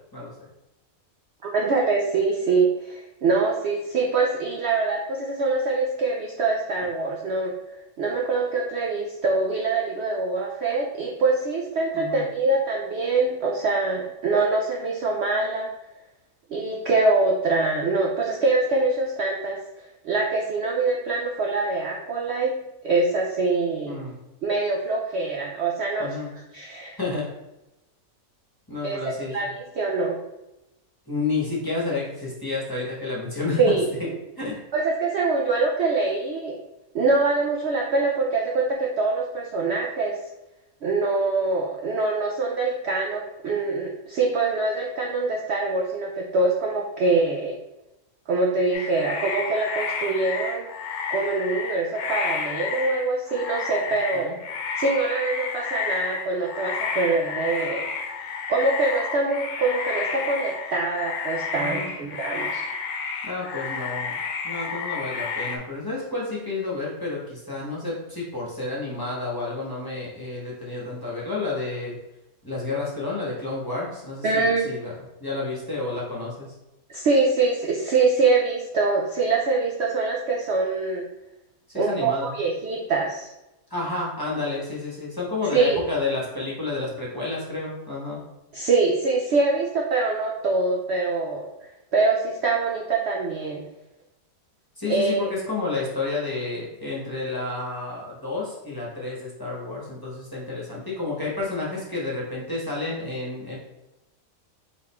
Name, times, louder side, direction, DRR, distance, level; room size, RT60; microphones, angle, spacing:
voice 1, 0.1-0.5 11.9-12.2 23.9-24.2 26.0-26.3 27.0-27.2 28.7-29.5 31.1-33.7 34.4-34.6 54.1-54.4 61.6-61.9 63.2-64.2 64.4-72.0 72.4-74.9 75.2-76.5 81.7-82.3 83.7-88.2 94.8-103.6, left 3 dB, 15° left, -6 dB, 1.0 m, -30 dB
voice 2, 1.4-7.5 8.0-15.7 16.5-24.0 24.4-27.0 28.8-30.2 33.6-33.9 34.7-36.6 36.9-40.2 40.8-47.6 48.3-50.7 51.1-54.4 54.8-57.9 58.5-62.7 74.2-74.7 76.9-81.0 81.7-83.3 85.5-85.8 88.5-91.5 91.9-93.6 94.9-95.3, right 3 dB, 65° right, -1 dB, 0.7 m, -24 dB
sound 1, 48.7-65.6, left 5 dB, 85° left, 1.1 m, -31 dB
4.1 x 3.1 x 4.2 m, 0.93 s
omnidirectional pair, 1.5 m